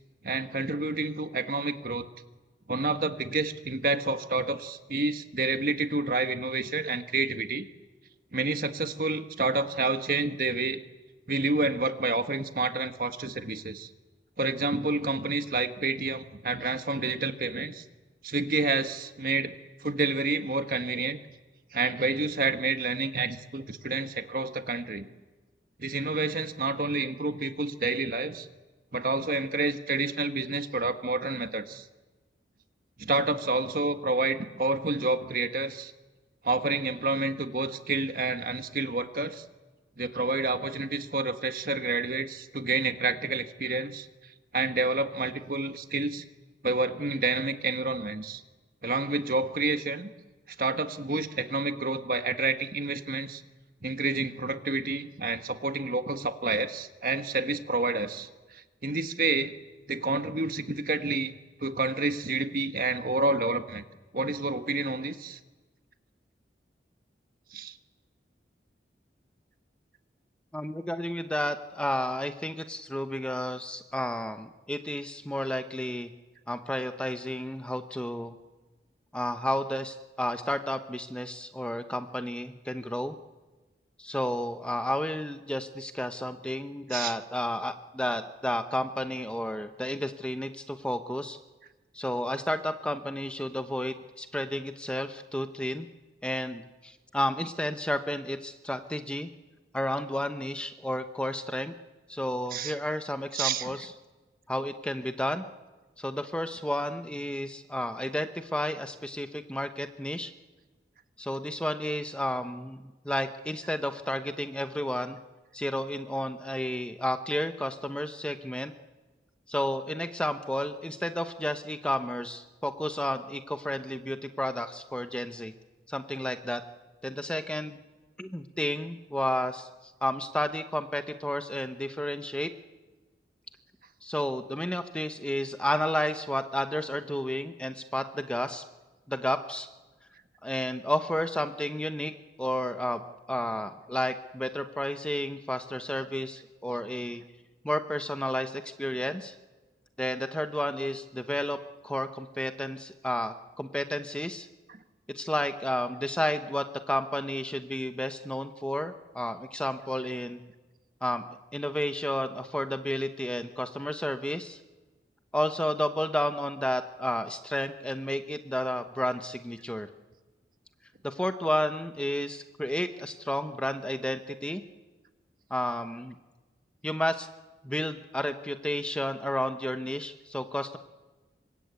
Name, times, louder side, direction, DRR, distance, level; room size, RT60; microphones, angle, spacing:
voice 1, 0.2-2.1 2.7-7.7 8.3-10.8 11.3-13.9 14.4-17.8 18.2-19.5 19.8-21.2 21.7-25.1 25.8-28.5 28.9-31.9 33.0-35.9 36.4-39.4 40.0-44.1 44.5-46.2 46.6-48.4 48.8-50.1 50.6-53.4 53.8-59.5 59.9-61.3 61.6-63.8 64.1-65.4 67.5-67.8 86.9-87.1 102.5-102.7 103.3-103.7, right 3 dB, 50° right, 8 dB, 1.4 m, -29 dB
voice 2, 70.5-76.1 76.5-78.4 79.1-83.2 84.0-91.4 91.9-95.9 96.2-99.3 99.7-101.7 102.1-103.9 104.5-105.5 106.0-110.3 111.2-115.2 115.5-118.7 119.5-125.5 125.9-126.6 127.0-127.8 128.2-132.5 134.0-138.6 139.1-139.7 140.4-142.1 142.4-147.2 147.6-149.3 150.0-154.5 155.1-160.4 161.0-161.2 161.5-164.6 165.3-169.9 171.0-174.6 175.5-176.2 176.8-177.3 177.6-180.8, left 1 dB, 5° left, 8 dB, 1.0 m, -31 dB
27.5 x 25.0 x 8.4 m, 1.2 s
head